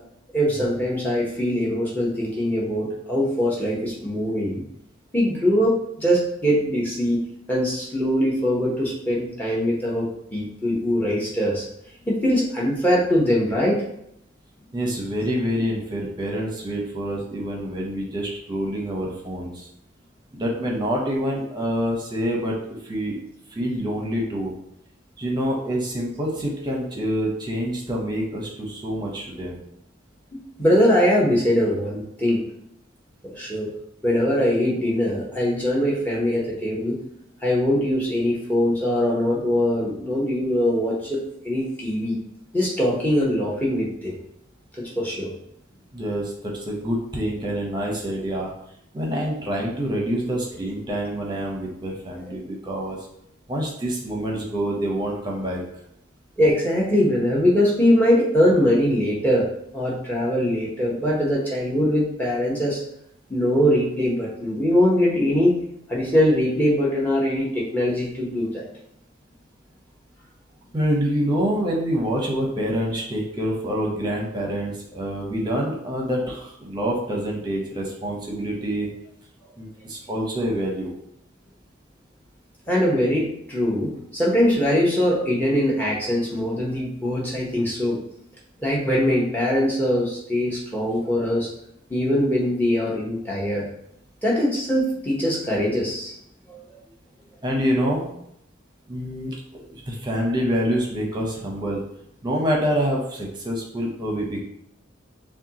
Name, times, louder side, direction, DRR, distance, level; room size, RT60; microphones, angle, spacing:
voice 1, 0.3-4.6 5.1-7.2 7.5-11.6 12.1-13.8 30.6-32.4 33.2-33.7 34.0-37.0 37.4-41.2 41.4-42.2 42.5-44.1 44.7-45.3 56.4-62.8 63.3-65.6 65.9-68.7 82.7-88.0 88.6-91.5 91.9-93.7 94.2-96.1 96.5-96.6, equal, 10° left, -4 dB, 1.1 m, -22 dB
voice 2, 14.7-19.7 20.3-22.6 22.8-23.2 23.5-24.5 25.2-29.6 45.9-48.5 48.9-53.0 53.5-55.6 70.7-78.9 79.6-80.9 97.4-98.1 98.9-101.8 102.2-104.4, equal, 20° right, -1 dB, 1.0 m, -26 dB
6.6 x 2.4 x 3.0 m, 0.74 s
head